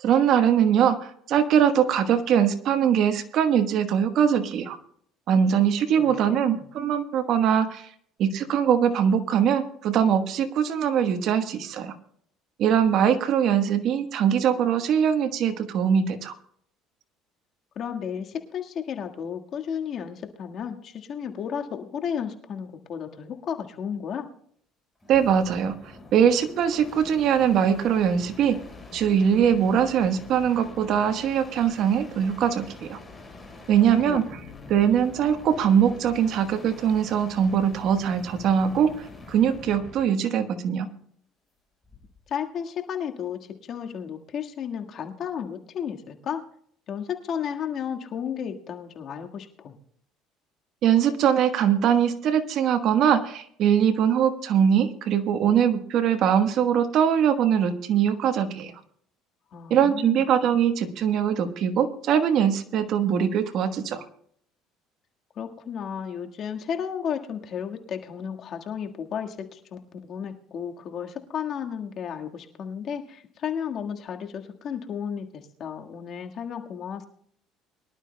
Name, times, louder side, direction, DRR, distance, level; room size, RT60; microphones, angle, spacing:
voice 1, 0.0-4.8 5.3-7.9 8.2-11.9 12.6-16.3 25.1-25.7 26.1-28.6 28.9-33.0 33.7-34.3 34.7-40.9 50.8-58.7 59.7-64.0, right 8 dB, 60° right, 9 dB, 1.2 m, -22 dB
voice 2, 6.0-6.7 17.7-24.3 34.1-34.8 42.3-46.4 46.9-49.8 59.5-60.3 65.3-77.1, left 8 dB, 50° left, 3 dB, 1.6 m, -33 dB
sound 1, 25.0-40.1 41.8-42.3, left 3 dB, 10° left, 4.5 m, -45 dB
23.0 x 12.0 x 2.2 m, 0.64 s
supercardioid pair, 100°, 0 cm